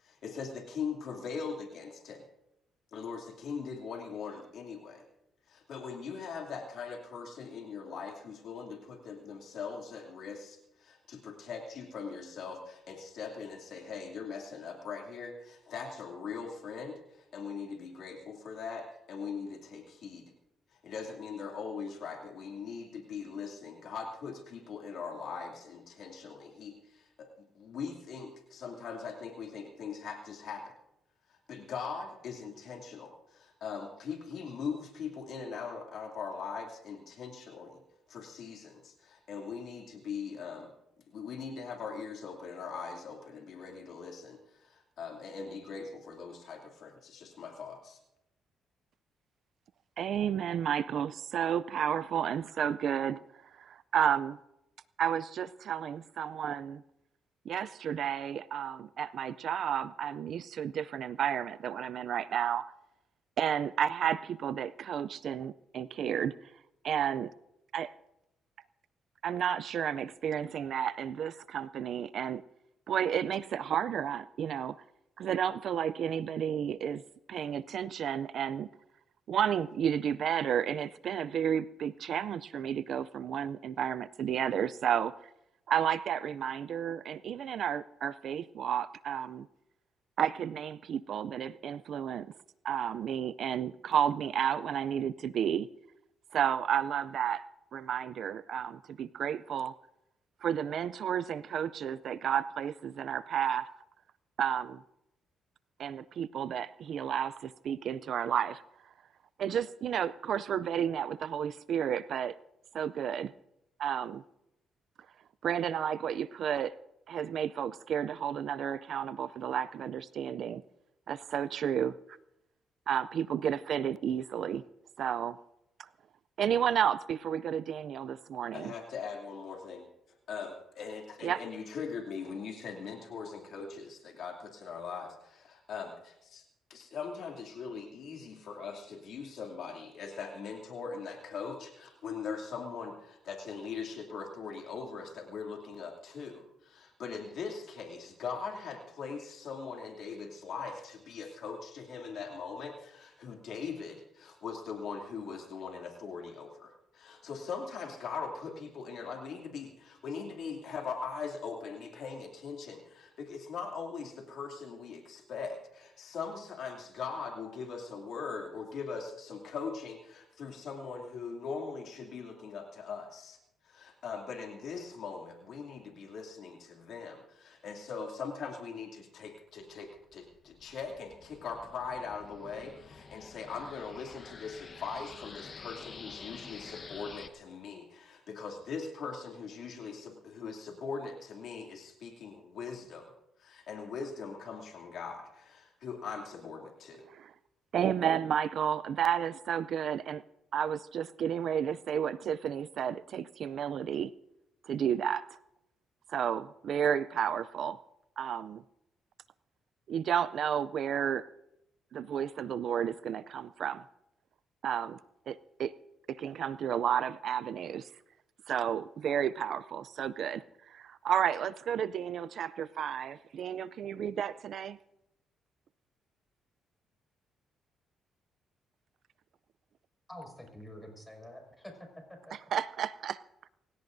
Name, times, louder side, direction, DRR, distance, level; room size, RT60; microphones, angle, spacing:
voice 1, 0.0-2.2 2.9-5.0 5.5-20.3 20.7-30.6 31.3-37.8 38.1-40.7 41.1-48.0 128.5-129.9 130.3-136.4 136.7-173.4 173.6-193.1 193.4-197.1, left 5 dB, 70° left, 0 dB, 2.7 m, -41 dB
voice 2, 50.0-53.2 53.6-54.4 55.0-56.8 57.5-62.7 63.4-66.3 66.8-67.3 67.7-67.9 69.2-72.4 72.9-74.8 75.2-77.0 77.3-78.7 79.3-85.1 85.7-89.5 90.2-92.3 92.6-95.7 96.3-97.5 97.7-99.7 100.4-103.7 104.4-104.8 105.8-108.6 109.4-112.3 112.7-113.3 113.8-114.2 115.4-116.7 117.1-120.6 121.1-122.0 122.9-124.6 125.0-125.4 125.8-125.9 126.4-128.7 131.2-131.4 197.1-197.3 197.7-200.2 200.5-204.1 204.7-205.4 206.1-207.8 208.2-208.6 209.9-211.3 211.9-213.8 214.6-215.0 215.3-215.7 216.1-217.9 218.5-224.8 232.3-233.5, right 9 dB, 65° right, 16 dB, 0.4 m, -32 dB
sound 1, 180.0-187.3, left 5 dB, 40° left, 1.1 m, -49 dB
voice 3, 230.1-232.2 232.4-232.5, left 1 dB, 5° left, 2 dB, 5.6 m, -48 dB
26.0 x 16.5 x 2.7 m, 0.87 s
cardioid pair, 90°, 0 cm